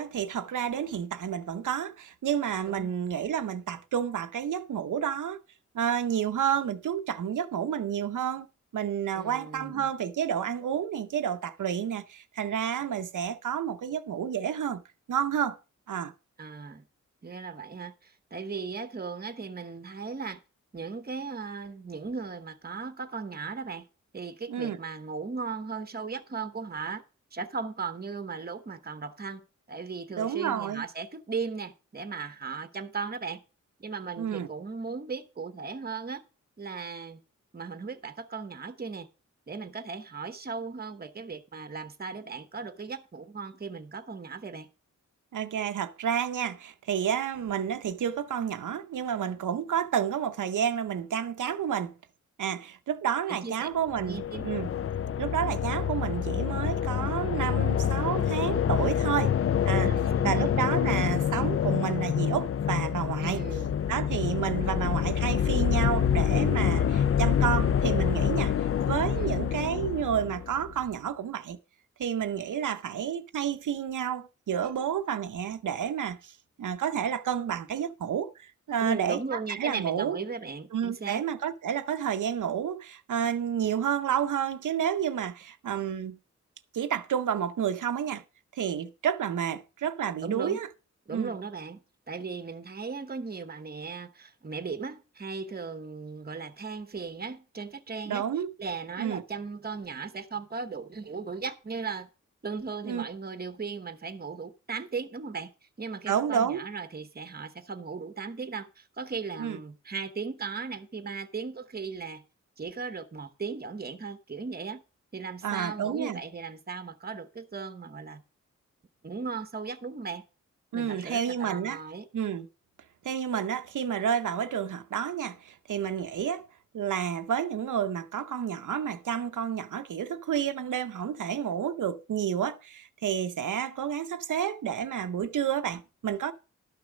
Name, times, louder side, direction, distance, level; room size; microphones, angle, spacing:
voice 1, 0.0-5.4 5.7-8.5 8.7-14.8 15.1-15.6 15.9-16.1 24.5-24.8 30.2-30.8 34.2-34.5 45.3-51.9 52.4-54.7 55.2-59.4 59.7-59.9 60.2-63.4 63.9-68.5 68.9-71.6 72.0-76.3 76.6-80.2 80.7-86.2 86.7-88.2 88.5-90.7 91.1-91.3 98.1-98.5 99.0-99.2 102.8-103.0 106.1-106.6 109.4-109.6 115.4-116.2 120.7-121.8 122.1-122.5 123.0-126.5 126.7-136.3, right 8 dB, 90° right, 0.7 m, -30 dB
voice 2, 9.1-9.9 16.4-16.8 17.2-20.4 20.7-23.9 24.1-27.0 27.3-33.4 33.8-36.2 36.6-37.2 37.5-39.1 39.5-44.7 53.3-53.7 54.0-54.5 59.8-60.6 63.2-63.7 69.1-69.5 78.8-81.2 90.2-90.6 91.1-98.3 98.6-102.1 102.4-105.5 105.8-112.2 112.6-114.8 115.1-118.2 119.0-120.2 120.7-122.1, right 5 dB, 30° right, 1.0 m, -37 dB
sound 1, 53.8-70.8, left 8 dB, 50° left, 0.4 m, -27 dB
12.0 x 6.3 x 5.0 m
wide cardioid pair, 145°, 30 cm